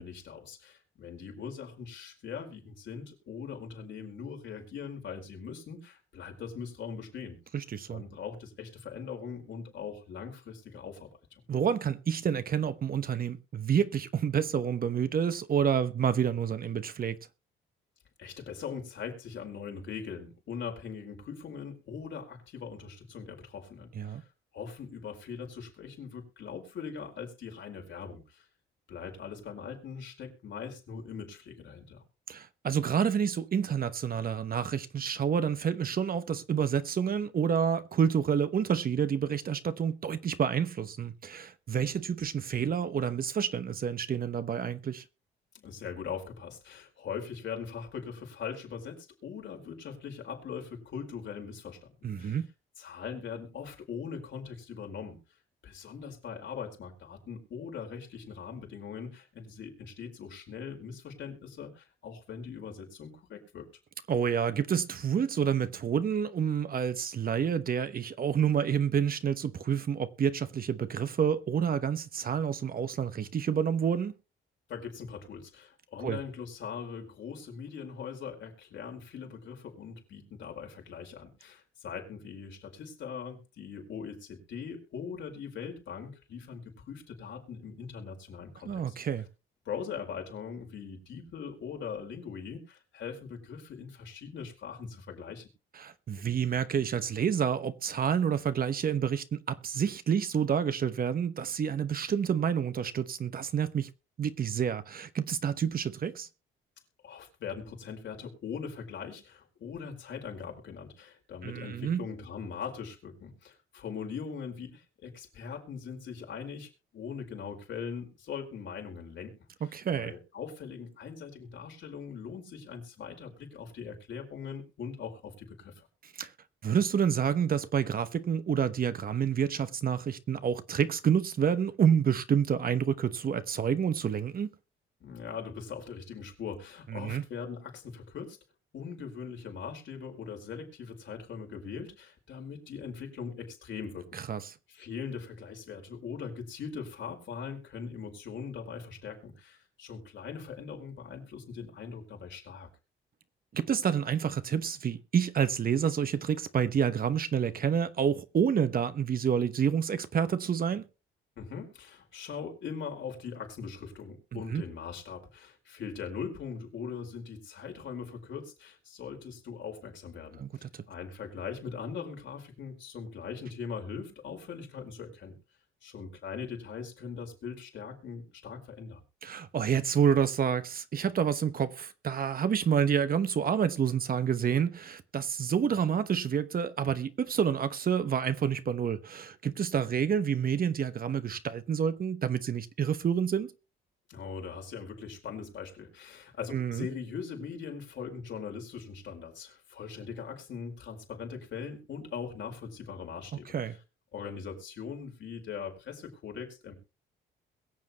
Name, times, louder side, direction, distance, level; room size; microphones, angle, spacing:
voice 1, 0.0-7.4 7.9-11.4 18.2-24.3 24.5-28.5 28.9-32.0 45.5-51.9 52.2-52.4 52.8-55.2 55.6-63.7 74.7-89.0 89.6-95.5 107.0-119.3 119.6-125.9 135.0-138.4 138.7-144.1 144.7-152.7 161.4-175.3 175.8-179.0 194.1-203.6 204.1-206.7, left 6 dB, 70° left, 4.7 m, -41 dB
voice 2, 7.5-8.0 11.5-17.2 24.0-24.2 32.3-45.0 52.0-52.5 64.1-74.1 76.0-76.2 88.6-89.3 95.8-103.9 104.2-106.3 111.4-112.0 119.7-120.1 126.2-126.3 126.6-134.5 136.9-137.2 144.1-144.5 153.5-160.9 164.3-164.6 170.4-170.8 179.2-193.5 196.5-196.9 203.5-203.8, right 8 dB, 45° right, 1.0 m, -28 dB
22.0 x 7.5 x 3.0 m
cardioid pair, 90°, 20 cm